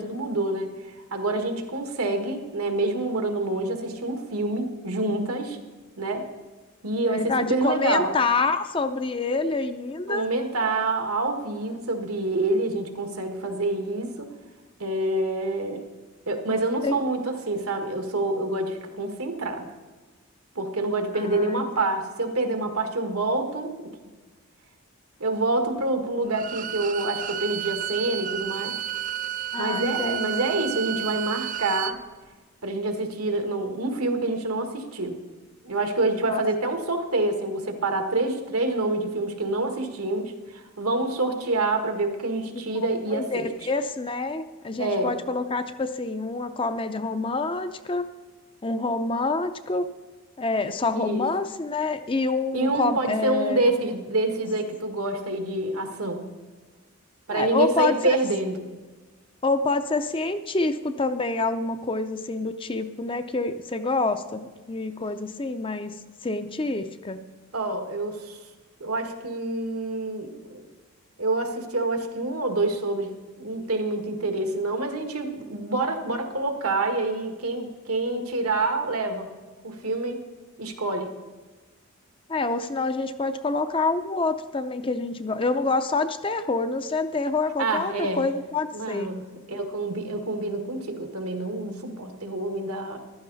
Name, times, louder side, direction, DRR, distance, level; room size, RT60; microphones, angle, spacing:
voice 1, 0.0-5.6 6.0-6.2 6.8-8.1 10.1-14.3 14.8-15.8 16.3-19.7 20.5-23.7 25.2-28.8 29.6-32.0 32.6-35.2 35.6-43.4 44.8-45.1 50.9-51.2 52.5-56.2 57.3-58.6 67.5-68.4 68.8-70.6 71.2-73.1 73.4-79.3 79.6-80.2 80.6-81.1 87.6-88.2 88.7-93.0, right 2 dB, 80° right, 5 dB, 1.7 m, -27 dB
voice 2, 7.1-10.3 16.8-17.0 21.1-21.7 29.5-30.3 36.3-36.4 42.5-48.1 48.6-49.9 50.4-53.7 57.3-58.2 59.4-67.3 82.3-89.1, left 3 dB, 25° left, 9 dB, 0.5 m, -27 dB
Bowed string instrument, 26.3-32.0, right 11 dB, 35° right, 0.4 m, -31 dB
14.5 x 12.5 x 4.0 m, 1.3 s
head